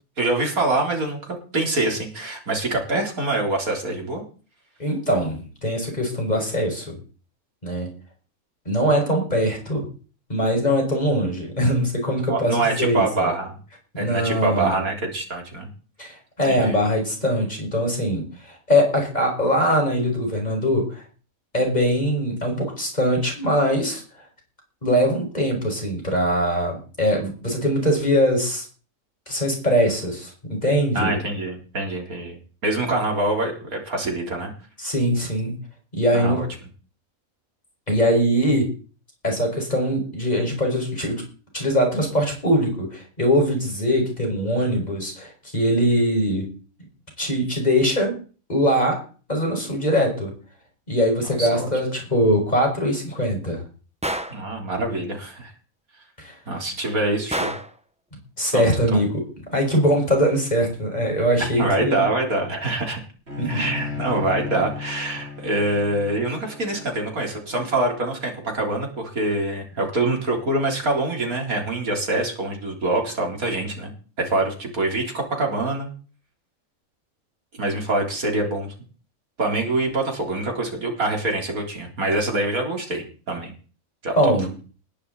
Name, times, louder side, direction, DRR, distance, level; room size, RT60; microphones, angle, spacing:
voice 1, 0.2-4.2 12.3-13.6 14.0-15.7 16.4-16.8 30.9-32.4 32.6-34.5 36.1-36.5 51.2-51.7 54.3-55.5 56.5-57.6 58.5-59.1 61.6-63.0 63.5-73.9 74.2-75.9 77.6-78.7 79.4-83.5 84.0-84.3, right 2 dB, 85° right, 1 dB, 4.2 m, -25 dB
voice 2, 4.8-6.9 7.6-7.9 8.7-9.9 10.3-13.3 14.0-14.8 16.0-21.0 21.5-24.0 24.8-28.6 29.3-31.2 34.8-35.5 35.9-36.4 37.9-38.7 39.2-41.2 41.5-46.5 47.2-48.2 48.5-49.0 49.3-50.3 50.9-53.6 56.2-56.3 58.4-59.2 59.5-62.0 63.4-63.6 84.2-84.5, equal, 30° left, 1 dB, 5.7 m, -22 dB
Gunshot gunfire, 54.0-54.4 57.3-57.8, right 1 dB, 5° right, 0.9 m, -27 dB
Bowed string instrument, 63.3-68.6, left 5 dB, 50° right, 4.0 m, -35 dB
20.5 x 11.5 x 4.1 m, 0.39 s
omnidirectional pair, 1.5 m